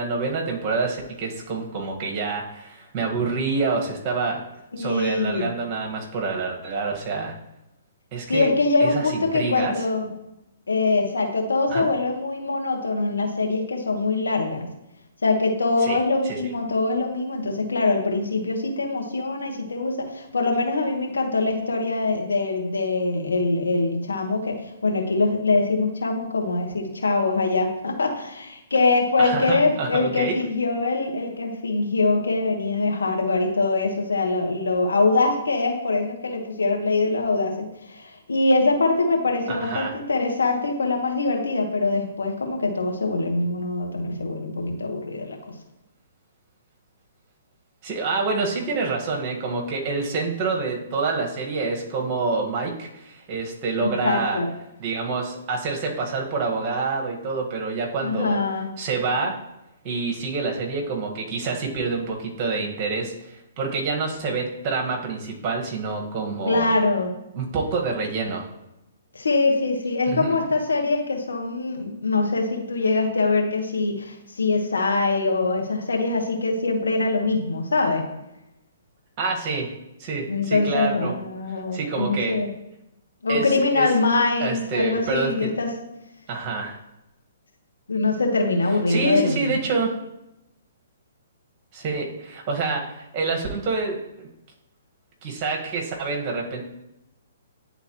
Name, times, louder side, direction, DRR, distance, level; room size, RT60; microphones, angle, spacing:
voice 1, 0.0-4.4 4.8-7.3 8.1-8.5 8.8-9.7 11.7-11.9 15.8-16.0 16.3-16.5 29.2-30.4 39.5-39.9 47.8-54.4 54.8-58.4 58.8-59.4 59.8-66.7 67.3-68.5 70.1-70.3 79.2-79.7 80.0-81.1 81.7-82.4 83.3-83.5 83.7-83.9 84.4-85.5 86.3-86.8 88.9-90.0 91.7-94.3 95.2-96.6, right 4 dB, 35° right, 1 dB, 1.7 m, -27 dB
voice 2, 4.7-5.5 8.3-10.1 10.7-14.7 15.2-45.4 53.8-54.5 58.0-58.7 66.5-67.1 69.1-78.1 80.3-82.5 83.2-85.7 87.9-89.6, left 3 dB, 85° left, 2 dB, 1.5 m, -23 dB
10.5 x 3.8 x 3.1 m, 0.89 s
hypercardioid pair, 130°, 0 cm